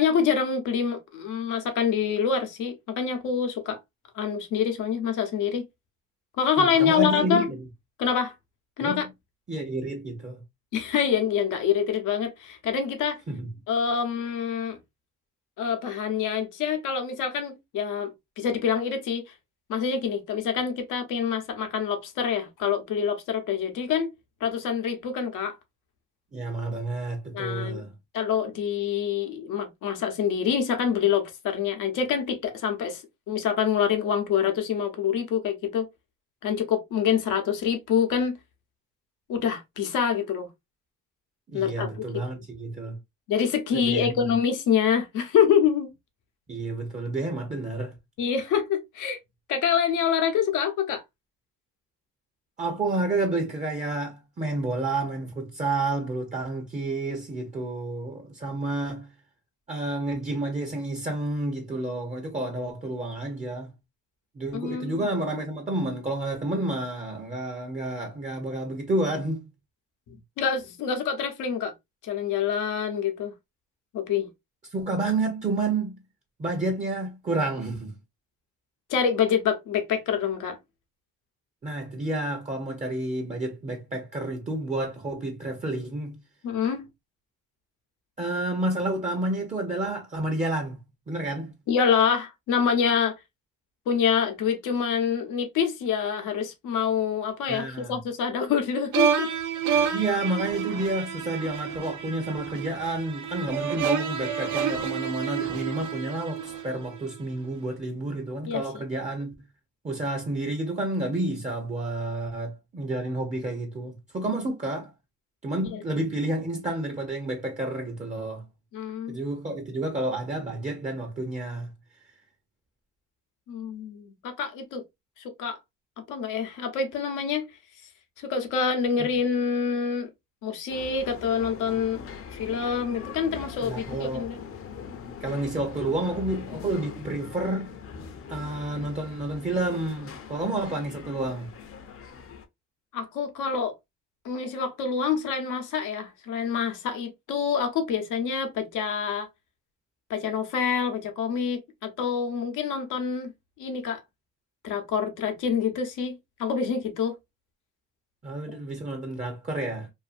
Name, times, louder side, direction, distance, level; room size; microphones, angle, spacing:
voice 1, 0.0-3.8 4.1-5.6 6.4-7.5 8.0-8.3 8.8-9.1 10.7-13.2 13.7-14.8 15.6-19.2 19.7-24.1 24.4-25.5 27.3-27.8 28.1-33.0 33.3-35.9 36.4-38.4 39.3-40.5 41.5-42.2 43.3-45.9 48.2-49.2 49.5-51.0 64.5-65.1 70.1-71.7 72.0-73.3 73.9-74.3 78.9-80.6 86.4-86.9 91.7-93.1 93.9-99.3 108.5-108.6 115.6-115.8 118.7-119.2 123.5-124.8 125.4-125.6 126.1-127.4 128.2-130.1 130.4-132.0 132.3-134.5 142.9-143.7 144.2-149.3 150.1-153.3 153.6-154.0 154.6-157.1, left 7 dB, 90° left, 0.8 m, -26 dB
voice 2, 6.6-7.6 8.8-9.0 9.5-10.4 13.3-13.5 26.3-27.9 41.5-43.0 43.7-44.2 46.5-48.0 52.6-59.1 59.7-63.7 64.4-69.4 74.7-76.0 76.4-77.9 81.6-86.2 88.2-90.8 91.1-91.5 97.5-98.0 99.9-109.3 109.8-114.9 115.4-118.4 119.1-121.7 129.0-129.1 133.6-134.3 135.2-137.7 138.3-141.5 158.2-159.9, right 2 dB, 25° right, 0.6 m, -30 dB
sound 1, 98.9-107.1, right 7 dB, 75° right, 0.8 m, -29 dB
sound 2, 130.7-142.5, left 6 dB, 50° left, 0.6 m, -41 dB
2.6 x 2.5 x 2.4 m
cardioid pair, 90°, 30 cm